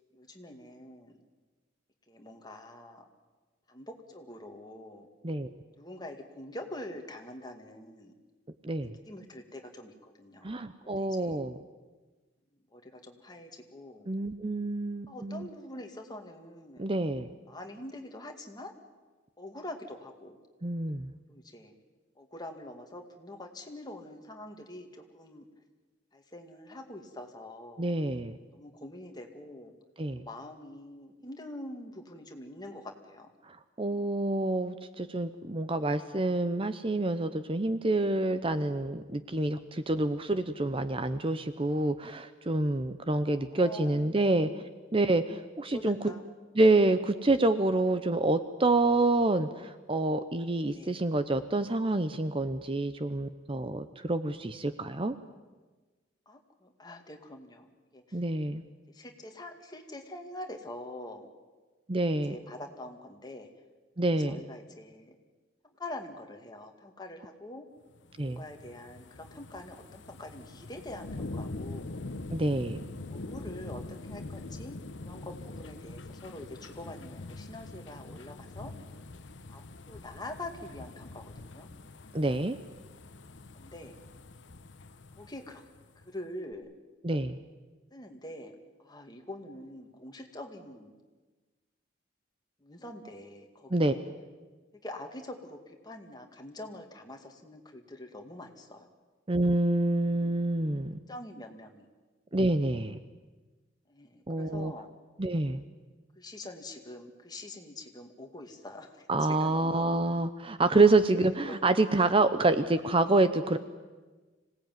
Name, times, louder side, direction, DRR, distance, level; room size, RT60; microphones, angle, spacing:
voice 1, 0.1-1.2 2.1-3.1 3.7-5.1 5.7-8.1 9.1-11.4 12.7-14.1 15.1-16.9 17.5-18.7 19.4-20.4 21.3-21.7 22.2-25.5 26.1-27.9 28.5-29.7 30.2-33.3 43.5-44.2 45.7-46.2 50.7-50.9 56.3-57.7 57.9-58.2 58.9-61.3 62.3-63.5 64.1-65.1 65.6-67.6 68.2-72.0 73.1-78.7 79.5-79.6 79.9-81.7 83.5-83.9 85.2-85.6 86.1-86.7 87.9-88.5 88.8-90.9 92.6-94.1 94.8-98.9 101.1-101.9 103.9-104.9 106.2-109.9 111.5-111.6, left 1 dB, 20° left, 3 dB, 2.3 m, -45 dB
voice 2, 10.4-11.6 14.1-15.5 16.8-17.3 20.6-21.2 27.8-28.3 30.0-30.2 33.5-44.5 44.9-46.1 46.6-55.2 58.1-58.6 61.9-62.4 64.0-64.4 68.2-68.4 72.3-72.8 82.1-82.6 87.0-87.4 93.7-94.0 99.3-101.0 102.3-103.0 104.3-104.7 105.2-105.6 109.1-113.6, right 2 dB, 30° right, 11 dB, 0.7 m, -27 dB
sound 1, 67.9-86.1 86.5-86.6, left 2 dB, 65° left, 1.0 m, -44 dB
25.5 x 18.0 x 9.3 m, 1.3 s
head